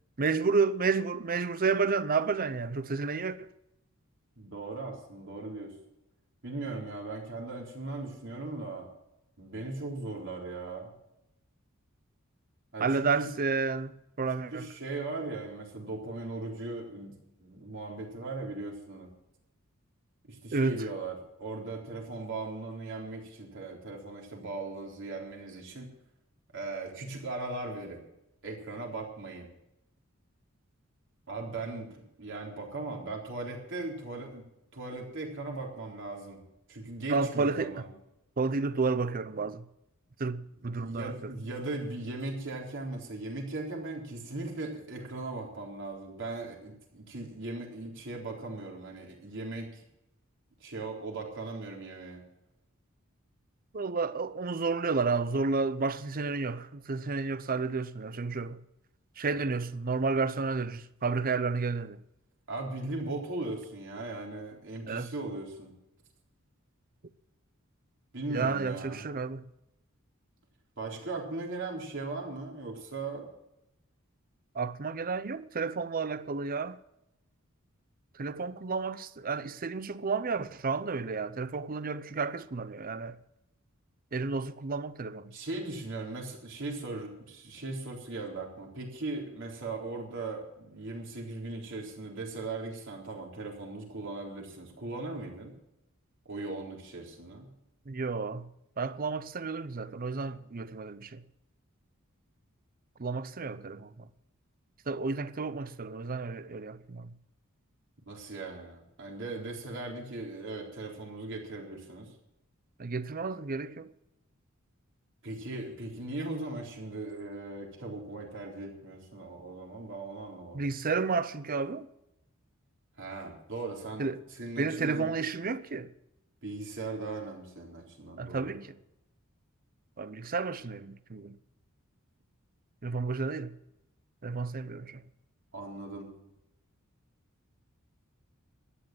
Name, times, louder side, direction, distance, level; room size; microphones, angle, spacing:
voice 1, 0.2-3.5 12.8-14.7 20.5-20.9 37.1-37.7 38.4-39.7 40.2-41.3 53.7-58.6 59.2-62.0 64.9-65.1 68.3-69.5 74.5-76.8 78.1-83.2 84.1-85.3 97.9-98.5 98.8-101.2 103.0-104.1 104.9-107.2 112.8-113.9 120.5-121.9 124.0-124.2 124.6-125.9 128.2-128.8 130.0-131.4 132.8-133.5 134.2-135.0, right 4 dB, 45° right, 0.6 m, -31 dB
voice 2, 4.4-5.7 6.4-8.9 9.4-10.9 12.7-13.3 14.5-17.1 17.4-19.1 20.3-25.9 26.5-28.0 28.4-29.5 31.3-34.4 34.7-36.4 36.7-37.9 40.7-49.8 50.6-52.2 62.5-65.7 68.1-69.0 70.8-73.3 85.3-95.5 96.3-97.5 108.0-112.1 115.2-120.7 123.0-124.1 124.4-125.1 126.4-128.5 135.5-136.1, right 2 dB, 60° right, 3.8 m, -38 dB
12.5 x 9.8 x 7.5 m
head